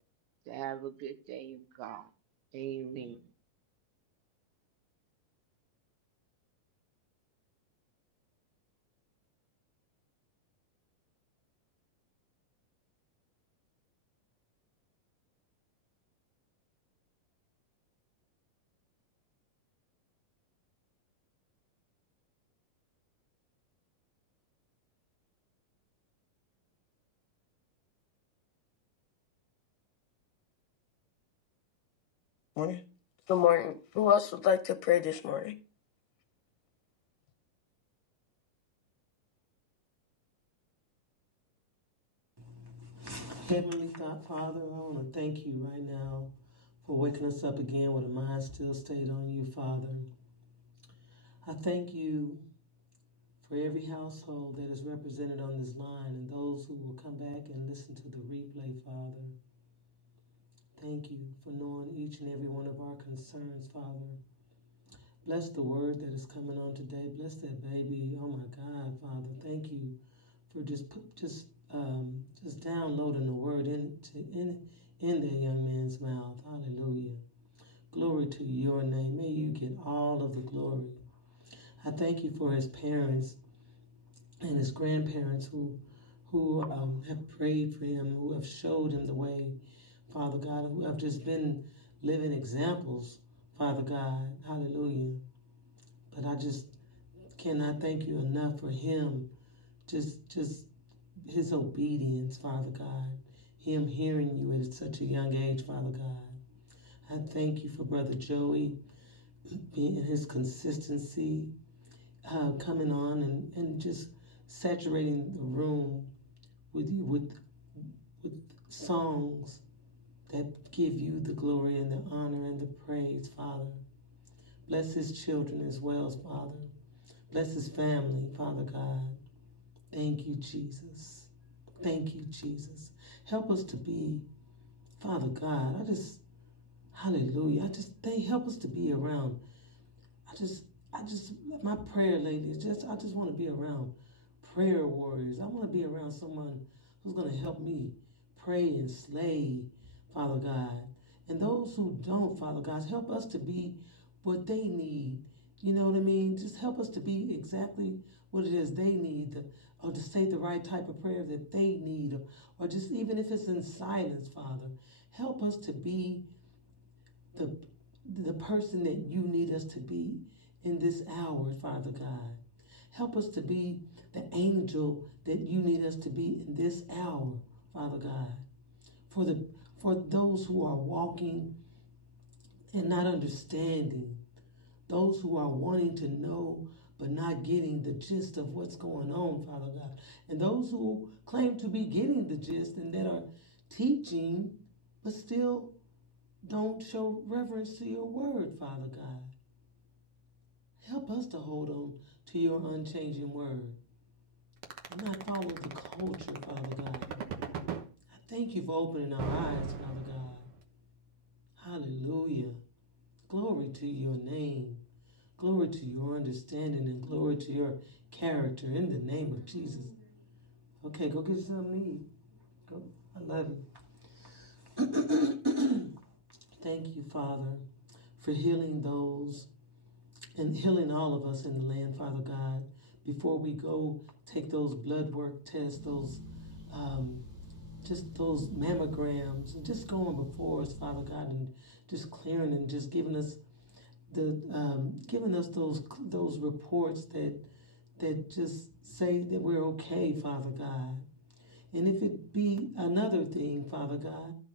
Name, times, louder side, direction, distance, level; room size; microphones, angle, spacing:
voice 1, 0.5-2.1 2.5-3.2, right 10 dB, 85° right, 2.4 m, -40 dB
voice 2, 33.3-35.6, left 10 dB, 80° left, 2.3 m, -27 dB
voice 3, 42.4-46.2 46.9-50.1 51.4-52.4 53.5-59.3 60.8-64.1 65.2-69.9 70.5-71.4 71.7-74.6 75.0-77.2 77.6-81.0 81.4-83.3 84.4-85.7 86.0-93.2 93.5-95.2 96.1-96.6 97.1-99.2 99.9-100.6 101.1-103.2 103.6-106.4 106.7-108.7 109.0-111.5 111.9-112.0 112.2-116.0 116.7-117.2 117.7-117.9 118.2-118.3 118.7-119.6 120.3-123.8 124.7-126.7 127.3-129.2 129.9-131.2 131.7-134.2 135.0-136.1 136.9-139.4 140.3-140.6 140.9-143.9 144.4-146.6 147.0-147.9 148.4-149.6 150.1-150.9 151.3-155.2 155.6-158.0 158.3-159.4 159.8-166.2 167.3-167.5 168.0-170.2 170.6-172.4 172.7-173.8 174.1-175.0 175.2-177.4 177.7-178.4 179.1-179.4 179.7-181.5 182.7-184.2 184.9-186.6 187.0-191.0 191.3-194.5 195.0-195.7 196.4-199.3 200.8-201.9 202.3-203.7 204.9-207.2 208.1-210.5 211.6-212.6 213.3-214.8 215.4-219.9 220.8-222.0 222.7-222.9 223.1-223.6 224.1-226.0 226.6-227.6 227.9-229.4 230.3-233.9 234.3-236.2 236.7-237.2 237.8-243.3 243.8-247.3 247.9-251.0 251.4-254.3, equal, 10° right, 1.2 m, -33 dB
sound 1, 204.6-207.9 209.2-210.6, right 7 dB, 60° right, 1.5 m, -37 dB
sound 2, 235.7-241.2, equal, 45° right, 8.2 m, -46 dB
13.5 x 8.0 x 3.8 m
omnidirectional pair, 3.9 m